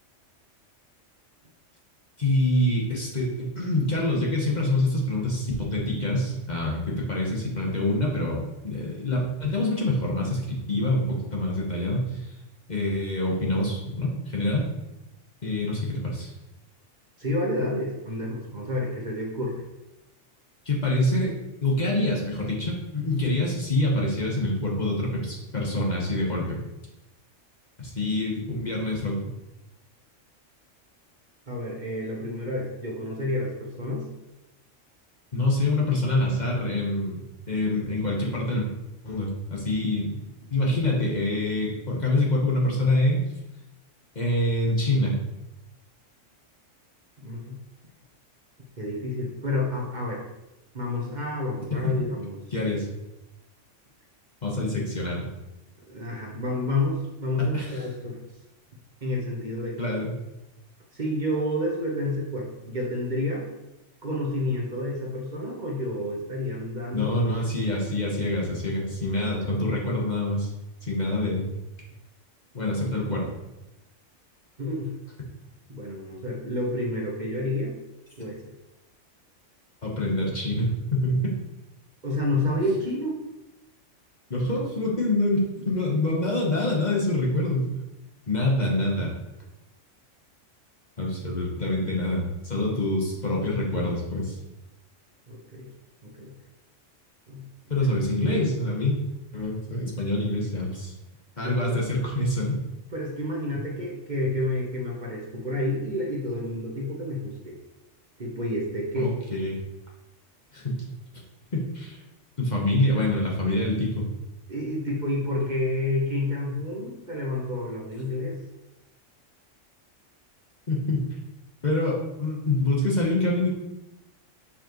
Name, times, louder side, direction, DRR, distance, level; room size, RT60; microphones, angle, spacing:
voice 1, 2.2-12.3 12.7-14.7 15.4-16.3 20.6-21.3 21.6-26.6 27.8-29.2 35.3-37.2 37.5-38.7 39.0-40.2 40.5-43.2 44.1-45.1 51.7-51.9 52.5-52.9 54.4-55.3 57.4-57.8 59.8-60.2 66.9-70.5 70.8-71.5 72.5-73.2 79.8-81.3 84.3-87.7 88.3-89.1 91.0-94.4 97.7-99.0 99.3-100.9 101.4-102.6 109.0-109.6 110.5-110.9 111.5-112.0 112.4-114.1 120.7-121.1 121.6-123.5, left 1 dB, 35° left, -3 dB, 1.2 m, -26 dB
voice 2, 17.2-19.6 31.5-34.1 47.2-47.6 48.8-50.2 50.7-52.4 55.9-58.2 59.0-59.8 60.9-63.5 64.0-67.1 74.6-74.9 75.7-77.7 78.2-78.4 82.0-83.2 95.3-95.7 96.0-96.3 97.3-97.4 97.8-97.9 101.4-101.8 102.9-107.5 108.2-109.1 114.5-118.4, left 1 dB, 40° right, -3 dB, 1.1 m, -29 dB
7.1 x 4.9 x 3.1 m, 0.96 s
omnidirectional pair, 1.3 m